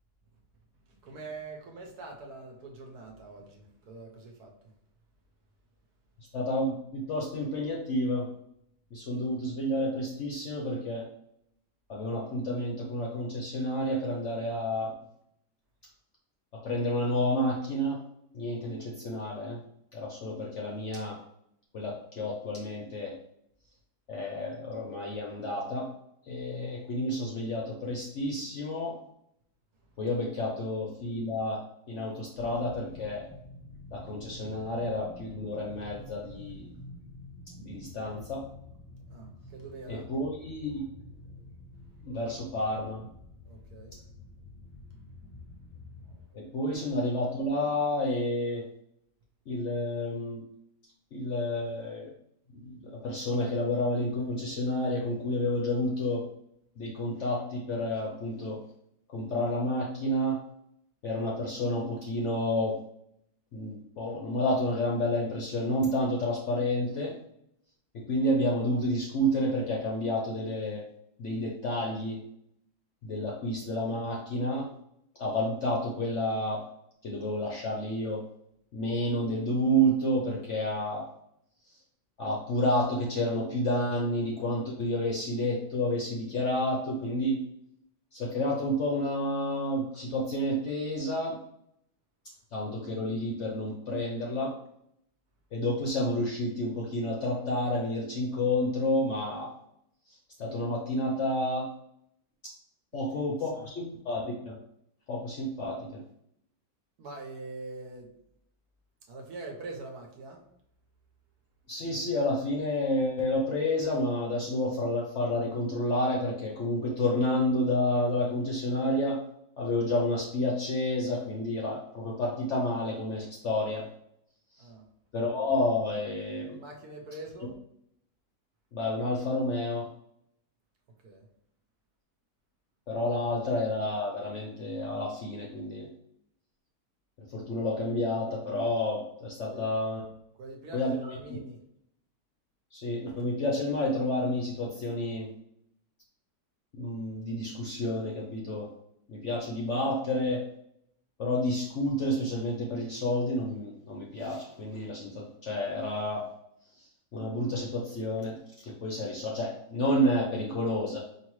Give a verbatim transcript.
Com'è, com'è stata la tua giornata oggi? Cosa, cosa hai fatto? È stata un- piuttosto impegnativa. Mi sono dovuto svegliare prestissimo perché avevo un appuntamento con una concessionaria per andare a, a prendere una nuova macchina. Niente di eccezionale, eh. Era solo perché la mia, quella che ho attualmente, è ormai andata. E quindi mi sono svegliato prestissimo. Poi ho beccato fila in autostrada perché la concessionaria era a più di un'ora e mezza di, di distanza, Ah, che e dov'era? poi verso Parma. Ok. E poi sono arrivato là e il, ehm, il- la persona che lavorava lì in concessionaria, con cui avevo già avuto dei contatti per eh, appunto comprare la macchina, era una persona un pochino, mh, boh, non mi ha dato una gran bella impressione, non tanto trasparente, e quindi abbiamo dovuto discutere perché ha cambiato delle- dei dettagli dell'acquisto della macchina, ha valutato quella che dovevo lasciargli io meno del dovuto perché ha, ha appurato che c'erano più danni di quanto io avessi detto, avessi dichiarato, quindi si è creata un po' una situazione tesa, tanto che ero lì lì per non prenderla, e dopo siamo riusciti un pochino a trattare, a venirci incontro, ma è stata una mattinata poco, poco simpatica, poco simpatica. Ma eh, alla fine hai preso la macchina? Sì, sì, alla fine l'ho presa, ma adesso devo farla, farla ricontrollare perché comunque tornando da- dalla concessionaria avevo già una spia accesa, quindi era proprio partita male come storia. Ah. Però eh, Che macchina hai preso? beh, un Alfa Romeo, Ok. però l'altra era veramente alla fine, quindi per fortuna l'ho cambiata, però è Que- stata... Quella di prima Poi avevo... credevo una Mini. Sì, non mi piace mai trovarmi in situazioni mh, di discussione, capito? Mi piace dibattere, però discutere, specialmente per i soldi, non, non mi piace. Quindi la senza- cioè, era una brutta situazione che poi si è risolta, cioè non è pericolosa,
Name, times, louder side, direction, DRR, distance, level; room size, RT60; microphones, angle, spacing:
voice 1, 1.0-4.5 39.1-40.1 43.4-44.0 46.0-46.4 102.9-103.6 107.0-108.1 109.1-110.4 124.6-124.8 126.5-127.5 131.0-131.3 139.5-139.6 140.4-141.6, right 3 dB, 70° right, 1 dB, 1.2 m, -44 dB
voice 2, 6.3-8.3 8.9-11.0 11.9-14.9 16.6-18.0 18.3-19.6 19.9-21.2 21.7-23.1 24.1-25.9 26.3-28.9 30.0-31.6 31.9-33.3 33.9-36.7 37.6-38.4 39.9-40.8 42.0-43.1 46.3-48.6 49.5-50.4 51.1-52.1 52.6-56.2 56.8-58.6 59.1-60.4 61.0-62.7 63.5-67.1 67.9-70.8 71.2-72.2 73.0-74.7 75.2-76.6 77.0-78.2 78.7-81.1 82.2-87.4 88.1-91.4 92.5-94.5 95.5-99.5 100.1-101.7 102.4-102.5 102.9-104.6 105.1-106.0 111.7-119.2 119.6-123.8 124.6-124.7 125.1-126.6 128.7-129.9 132.9-135.9 137.3-140.0 140.7-140.9 141.3-141.4 142.7-145.3 146.7-148.7 149.1-150.4 151.2-156.2 156.8-158.4 158.6-161.0, left 1 dB, 60° left, -2 dB, 0.8 m, -30 dB
sound 1, 32.3-46.2, left 1 dB, ahead, 1.2 m, -49 dB
5.0 x 2.8 x 3.0 m, 0.73 s
omnidirectional pair, 1.8 m